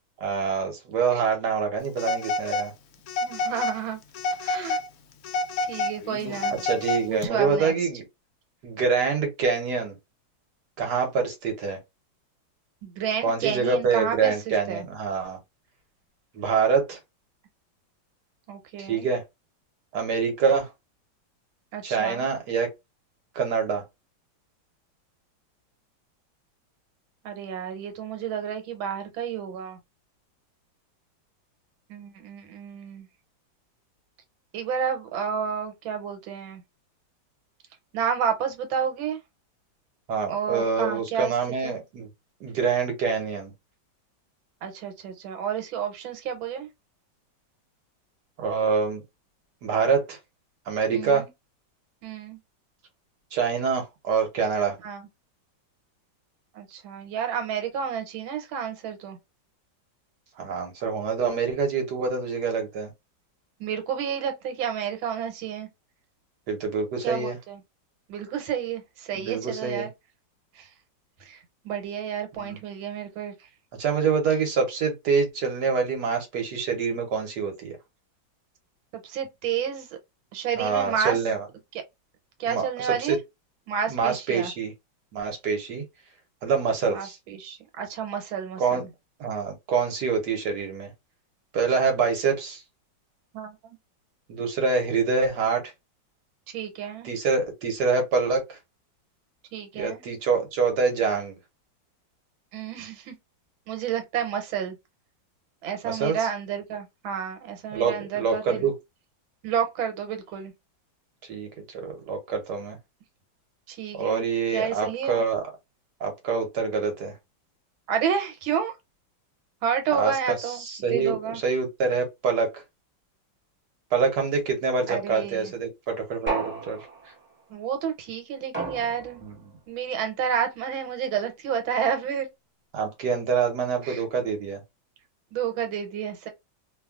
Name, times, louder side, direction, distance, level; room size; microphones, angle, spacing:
voice 1, 0.2-2.7 6.5-8.0 8.6-10.0 10.8-11.8 13.2-15.4 16.3-17.0 18.8-19.2 19.9-20.7 21.8-22.7 23.3-23.8 40.1-42.1 42.4-43.5 48.4-49.0 49.6-50.2 50.7-51.2 53.3-54.8 60.4-62.9 66.5-67.4 69.1-69.9 72.4-72.6 73.8-77.8 80.6-81.5 82.5-83.2 83.9-84.7 85.1-85.8 86.4-87.2 88.6-88.8 89.2-90.9 91.5-92.6 94.3-95.7 97.0-98.6 99.7-101.3 105.8-106.3 107.7-108.7 111.3-112.8 113.9-115.4 116.0-117.2 119.9-122.6 123.9-126.9 129.2-129.4 132.7-134.6, right 5 dB, 60° right, 1.4 m, -26 dB
Telephone, 2.0-2.7 3.1-3.8 4.2-4.9 5.2-7.3, left 2 dB, 80° left, 0.8 m, -28 dB
voice 2, 3.2-4.0 4.4-4.8 5.7-6.5 7.1-7.7 12.8-14.8 18.5-19.1 21.7-22.3 27.2-29.8 31.9-33.1 34.5-36.6 37.9-39.2 40.3-41.3 41.6-41.8 44.6-46.7 50.9-51.3 52.0-52.4 54.8-55.1 56.6-59.2 63.6-65.7 67.0-67.6 68.1-69.9 70.6-70.7 71.2-71.4 71.7-73.3 79.0-80.0 80.3-81.2 82.4-83.2 83.7-84.5 86.9-88.9 93.3-93.6 96.5-97.1 99.5-100.0 102.5-103.2 103.7-104.8 105.6-108.6 109.4-110.5 113.7-114.2 114.5-115.2 117.9-118.8 119.6-120.6 120.9-121.4 124.9-125.5 127.5-129.2 129.7-132.3 133.8-134.0 135.3-136.3, right 8 dB, 85° right, 1.6 m, -30 dB
sound 1, 126.3-127.3 128.5-129.4, right 3 dB, 10° right, 0.7 m, -32 dB
3.1 x 2.3 x 2.3 m
omnidirectional pair, 2.1 m